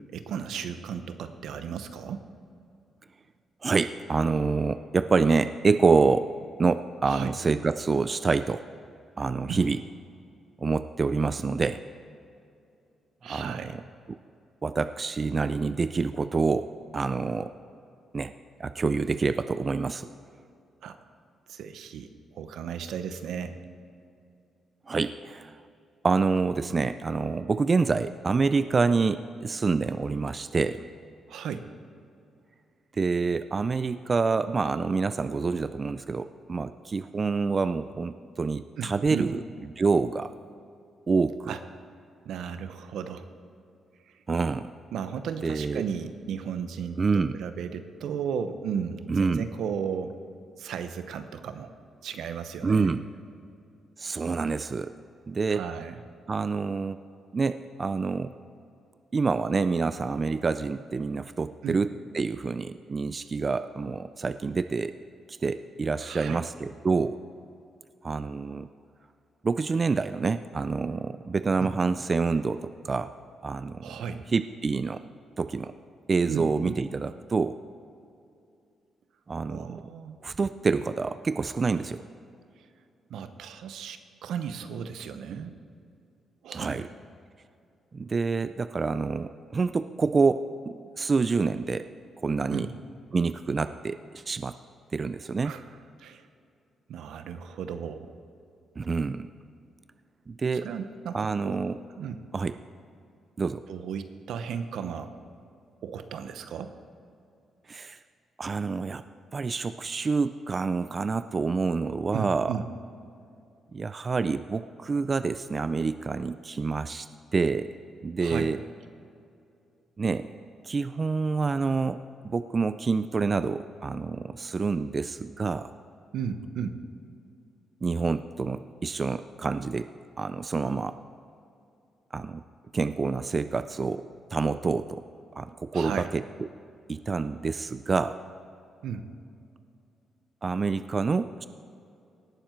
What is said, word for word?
エコな習慣とかってありますか？はい。あの、やっぱりね、エコの、あの、はい。生活をしたいと、あの、日々思っておりますので、あはい。の、私なりにできることを、あの、ね、あ、共有できればと思います。あ、ぜひお伺いしたいですね。はい。あのですね、あの、僕現在アメリカに住んでおりまして、はい。で、アメリカ、まあ、あの、皆さんご存知だと思うんですけど、まあ、基本はもう本当にうん食べるうん。量が多く、あ、なるほど。うん。まあ、本当に確かでに日本人と比うん、べると、うん、全然うん、こう、サイズ感とかも違いますよね。うん。そうなんです。で、はい。あの、ね、あの、今はね、皆さんアメリカ人ってみんな太ってるうん。っていう風に認識がもう最近出てきていらっしゃいはい。ますけど、あの、ろくじゅうねんだいのね、あの、ベトナムうん。反戦運動とか、あの、はい。ヒッピーの時の映うん像を見ていたうん。だくと、ああの、あ。太ってる方結構少ないんですよ。まあ、確かにそうですよね。はい。はい。で、だからあの、ほんとここ数十年でこんなにうん。醜くなってしまってるんですよね。なるほど。うん。それはで、なんかあのこううん、はい、どうぞ。どういった変化が起こったんですか？あの、やっぱり食習慣かなと思うのうんうは、ん。やはり僕がですね、アメリカに来まして、はい。で、ね、基本はあの、僕も筋トレなど、あの、するんですが、うんうん。日本との一緒の感じで、あの、そのまま、あの、健康な生活を保とうと、あ、心はい。がけていたんですが、うん。アメリカの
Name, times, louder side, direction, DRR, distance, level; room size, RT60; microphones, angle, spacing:
voice 1, 0.1-2.2 7.1-7.3 9.5-9.6 13.2-13.8 20.8-21.0 21.5-22.1 22.3-23.6 31.3-31.7 38.8-39.3 41.5-41.6 42.2-43.3 44.9-50.1 50.6-51.7 52.0-52.9 55.5-55.9 61.6-61.8 66.0-66.4 71.6-71.7 73.8-74.2 76.3-76.8 79.5-80.2 83.1-85.5 86.4-86.9 92.5-92.7 95.4-95.6 96.0-96.3 96.9-98.1 100.5-101.6 102.0-102.2 103.7-105.1 105.8-106.7 112.1-112.7 118.2-118.5 126.1-126.8 135.7-136.1 138.8-139.0, right 7 dB, 80° right, 10 dB, 0.8 m, -35 dB
voice 2, 3.6-6.3 6.6-8.6 9.2-9.8 10.6-11.8 13.3-13.8 14.1-14.2 14.6-17.5 18.1-18.3 18.6-20.1 24.9-25.6 26.0-30.9 32.9-39.4 39.8-40.3 41.1-41.6 44.3-44.7 45.4-45.8 47.0-47.4 49.1-49.4 52.6-53.0 54.0-54.9 55.3-55.6 56.3-57.0 57.3-58.3 59.1-64.9 65.3-67.2 68.0-68.7 69.4-73.1 73.4-75.0 75.4-75.7 76.1-77.6 79.3-79.9 80.2-82.0 86.5-86.9 87.9-91.9 92.2-92.7 93.1-94.6 94.9-95.5 98.8-99.3 100.3-100.7 101.1-101.8 102.3-102.6 103.4-103.6 107.7-108.0 108.4-109.0 109.3-112.5 113.7-117.7 118.0-118.6 120.0-120.3 120.6-122.0 122.2-125.7 127.8-129.9 130.2-131.0 132.1-132.4 132.7-134.0 134.3-135.0 135.4-136.5 136.9-138.2 140.4-141.5, right 4 dB, 35° right, 12 dB, 0.3 m, -27 dB
18.0 x 7.1 x 4.5 m, 2.5 s
cardioid pair, 90°, 0 cm